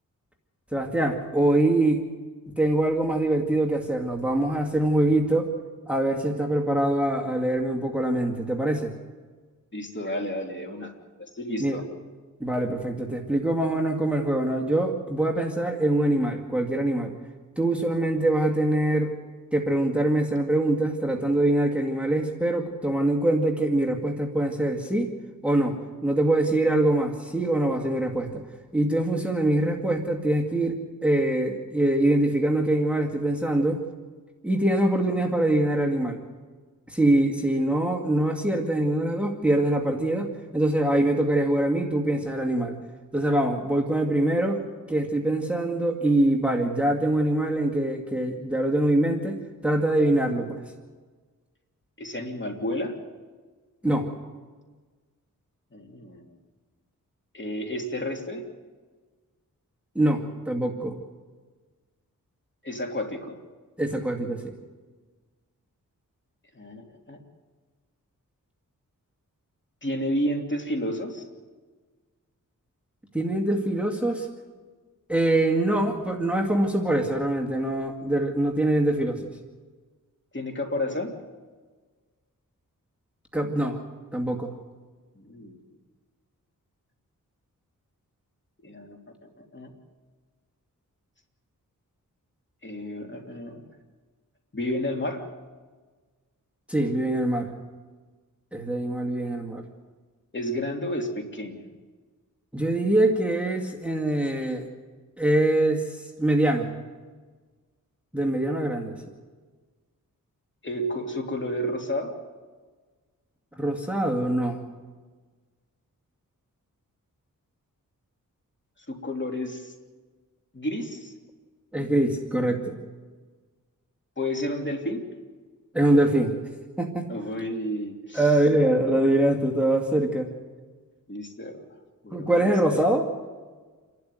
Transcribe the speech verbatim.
Sebastián, hoy tengo algo más divertido que hacernos. Vamos a hacer un jueguito a ver si estás preparado a, a leerme un poco la mente. ¿Te parece? Listo, dale, dale, de una. Ya estoy Mira, listo. vale, perfecto. Te explico más o menos cómo es el juego, ¿no? Yo voy a pensar en un animal, cualquier animal. Tú solamente vas a tener que preguntarme esas preguntas tratando de adivinar qué animal es, pero tomando en cuenta que mis respuestas pueden ser sí o no. No te puedo decir algo más, sí o no va a ser mi respuesta. Y tú en función de mis respuestas tienes que ir eh, eh, identificando qué animal estoy pensando y tienes dos oportunidades para adivinar el animal. Si, si no, no aciertas en ninguna de las dos, pierdes la partida. Entonces ahí me tocaría jugar a mí, tú piensas el animal. Entonces vamos, voy con el primero que estoy pensando y vale, ya tengo un animal en que, que ya lo tengo en mi mente. Trata de adivinarlo, pues. ¿Ese animal vuela? No, Mm. Eh, ¿es terrestre? no, tampoco. ¿Es acuático? Es acuático, sí. Ah. ¿Tiene dientes filosos? ¿Tiene dientes filosos? Eh, no, por- no es famoso por eso, realmente. No, de- no tiene dientes filosos. ¿Tiene caparazón? Cap- no, tampoco. Mm. Eh, ah, ah, ah, ah, ah. Eh, ah, ah. ¿Vive en el mar? Sí, vive en el mar. Este animal vive en el mar. ¿Es grande o es pequeño? Yo diría que es, eh, es mediano, de mediano a grande, sí. Eh, co- ¿su color es rosado? Rosado, no. ¿Su color es gris? Es gris, correcto. ¿Puede ser un delfín? Es un delfín. Uy, Ah, mira, lo adivinaste, estaba cerca. listo. ¿Cu- Bueno, ¿Cuál es el listo. rosado?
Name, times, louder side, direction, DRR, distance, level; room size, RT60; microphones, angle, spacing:
voice 1, 0.7-2.0 2.6-5.5 5.9-8.9 11.6-11.8 12.4-17.1 17.6-19.1 19.5-25.1 25.4-25.8 26.0-28.4 28.7-33.8 34.4-36.2 36.9-42.8 43.1-44.6 44.9-49.4 49.6-50.6 53.8-54.1 60.0-61.0 63.8-64.5 73.1-74.3 75.1-79.3 83.3-83.8 84.1-84.6 96.7-97.5 98.5-99.6 102.5-104.6 105.2-106.7 108.1-109.0 113.6-114.6 121.7-122.8 125.7-126.3 126.8-127.1 128.1-130.3 132.1-133.0, right 1 dB, 5° right, 2 dB, 2.1 m, -24 dB
voice 2, 9.7-10.9 11.2-11.8 52.0-53.0 55.7-56.3 57.3-58.5 62.6-63.4 66.5-67.2 69.8-71.2 80.3-81.1 85.2-85.6 88.6-89.7 92.6-93.6 94.5-95.2 100.3-101.7 110.6-112.2 118.9-119.7 120.5-121.1 124.2-125.0 127.1-128.2 131.1-131.6 132.0-132.8, left 1 dB, 35° left, 2 dB, 3.0 m, -31 dB
28.5 x 12.0 x 9.4 m, 1.4 s
wide cardioid pair, 85°, 34 cm